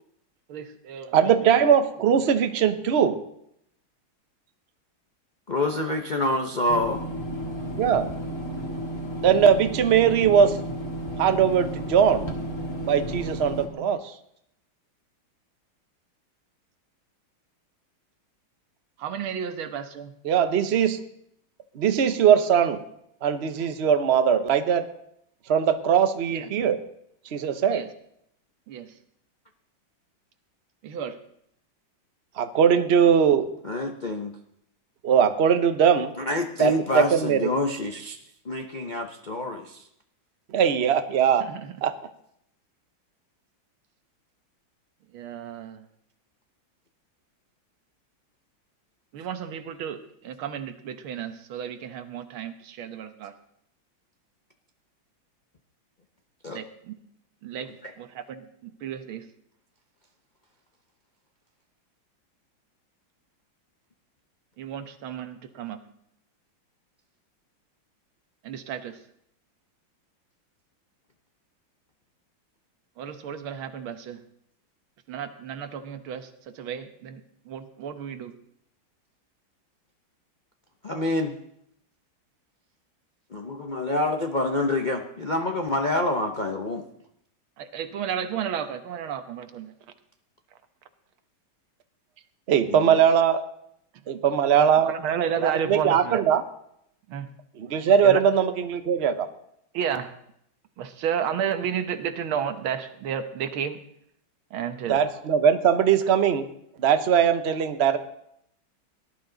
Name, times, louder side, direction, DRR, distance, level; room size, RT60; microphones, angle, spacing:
voice 1, 0.5-1.3 19.0-20.1 26.3-26.5 27.7-27.9 28.7-28.9 30.8-31.2 41.4-41.7 45.1-45.8 49.1-53.3 56.5-56.9 57.4-57.7 58.0-59.3 64.6-65.8 68.4-69.0 73.0-74.2 75.1-76.3 76.6-77.2 77.5-78.3 87.6-89.7 94.6-96.3 97.1-97.3 98.0-98.2 99.7-100.1 100.8-103.8 104.5-105.0, right 8 dB, 85° right, 9 dB, 1.9 m, -32 dB
voice 2, 1.1-3.1 7.8-8.1 9.2-10.6 11.2-12.3 12.8-14.0 20.2-21.0 21.7-22.8 23.2-24.8 25.5-26.8 27.3-27.8 32.4-33.5 35.0-36.1 36.6-37.5 40.5-41.5 41.8-41.9 92.5-93.4 94.1-94.9 95.4-96.4 97.6-99.3 104.9-106.5 106.8-108.0, right 8 dB, 50° right, 9 dB, 0.8 m, -20 dB
voice 3, 5.5-7.0 33.6-34.4 36.2-38.2 38.4-39.8 56.4-56.6 57.8-57.9 80.8-81.3 83.3-86.8 92.7-93.0, left 2 dB, 50° left, 3 dB, 0.5 m, -27 dB
sound 1, 6.7-13.7, right 1 dB, 15° left, 1.7 m, -33 dB
18.0 x 11.5 x 3.9 m, 0.73 s
omnidirectional pair, 2.2 m